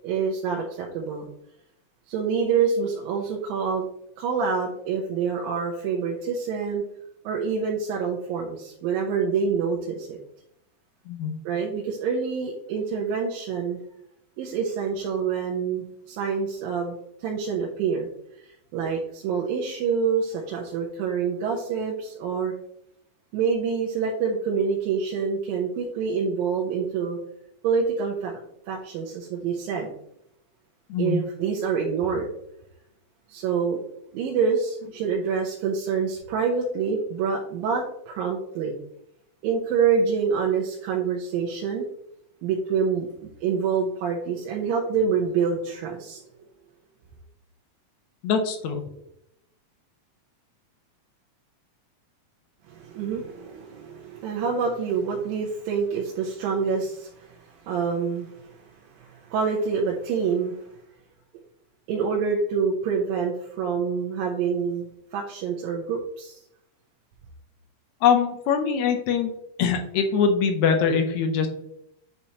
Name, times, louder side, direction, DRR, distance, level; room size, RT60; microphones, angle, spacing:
voice 1, 0.0-1.2 2.1-3.9 4.2-6.8 7.2-10.2 11.5-13.8 14.4-22.5 23.3-27.2 27.6-28.4 28.7-29.9 31.0-32.3 33.3-33.8 34.1-38.8 39.4-41.9 42.4-43.1 43.4-46.2 52.7-60.6 61.9-66.4, right 6 dB, 90° right, -2 dB, 2.5 m, -26 dB
voice 2, 11.1-11.4 30.9-31.2 48.2-48.8 68.0-69.3 69.6-71.5, left 6 dB, 80° left, 5 dB, 1.7 m, -23 dB
8.3 x 4.3 x 2.8 m, 0.79 s
omnidirectional pair, 3.9 m